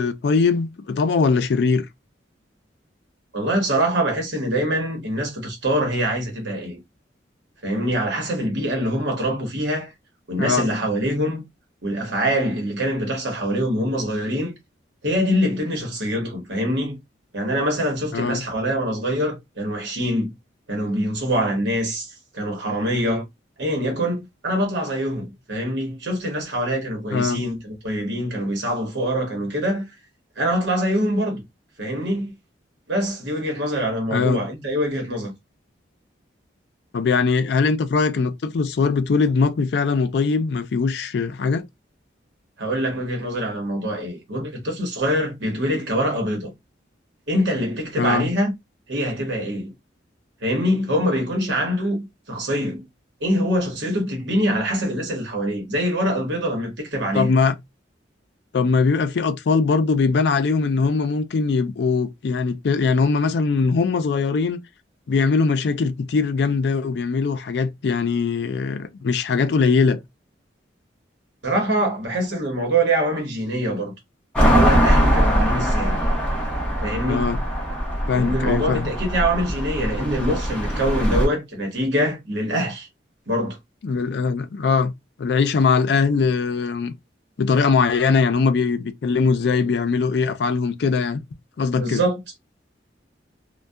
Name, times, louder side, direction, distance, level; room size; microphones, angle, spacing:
voice 1, 0.0-1.9 10.4-10.7 18.1-18.4 27.1-27.4 34.1-34.4 36.9-41.7 48.0-48.3 57.1-57.5 58.5-64.6 65.1-70.0 77.1-77.4 78.1-78.9 83.8-84.9 85.2-86.9 87.4-91.2 91.6-92.0, left 4 dB, 60° left, 0.4 m, -21 dB
voice 2, 3.3-6.8 7.6-9.9 10.3-11.4 11.8-14.5 15.0-17.0 17.3-20.3 20.7-23.2 23.6-29.8 30.4-31.4 31.8-32.3 32.9-35.3 42.6-46.5 47.3-48.5 48.9-49.7 50.4-52.8 53.2-57.3 71.4-73.9 74.4-76.0 76.8-77.3 78.1-82.9 83.3-83.6 91.8-92.2, equal, 70° right, 1.0 m, -24 dB
sound 1, 74.3-81.3, equal, 5° left, 0.8 m, -21 dB
2.6 x 2.2 x 2.3 m
head